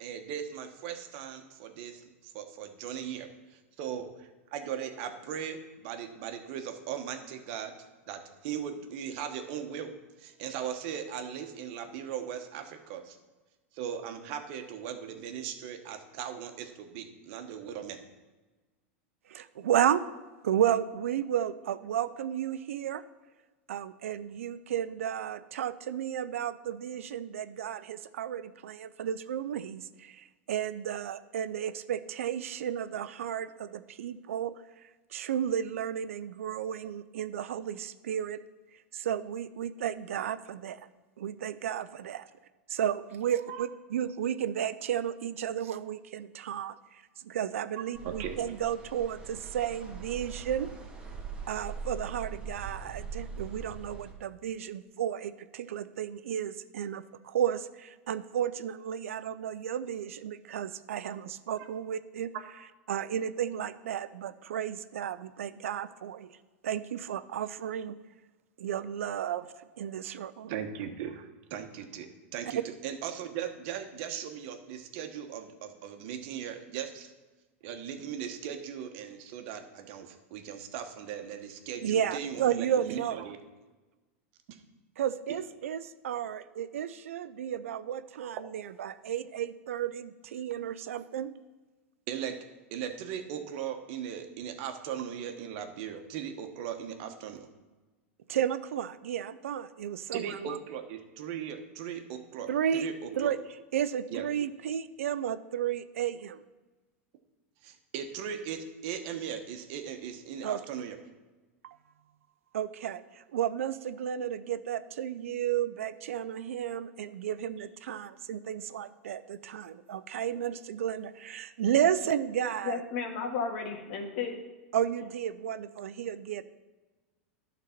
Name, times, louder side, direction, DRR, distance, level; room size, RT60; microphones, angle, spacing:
voice 1, 0.0-7.7 8.1-9.9 10.2-13.2 13.7-18.0 43.5-43.6 47.8-48.4 61.1-61.2 61.5-61.7 70.5-77.1 77.6-83.4 84.5-84.6 92.1-92.4 92.7-97.5 100.1-103.3 104.1-104.3 107.6-111.0, right 8 dB, 60° right, 6 dB, 1.2 m, -38 dB
voice 2, 19.3-20.1 20.4-23.0 23.7-34.5 35.1-38.4 38.9-40.8 41.2-42.3 42.7-50.7 51.5-62.3 62.9-66.4 66.6-67.9 68.6-69.5 69.8-70.5 81.8-83.3 85.0-91.3 98.3-100.6 102.5-102.9 103.2-103.4 103.7-106.4 110.4-110.6 111.6-111.8 112.5-122.8 124.7-126.4, right 9 dB, 80° right, 13 dB, 0.5 m, -33 dB
sound 1, 47.9-54.1, right 5 dB, 15° right, 1.9 m, -42 dB
voice 3, 122.6-124.4, left 5 dB, 60° left, 3 dB, 1.6 m, -33 dB
11.5 x 4.1 x 5.8 m, 1.2 s
hypercardioid pair, 105°, 7 cm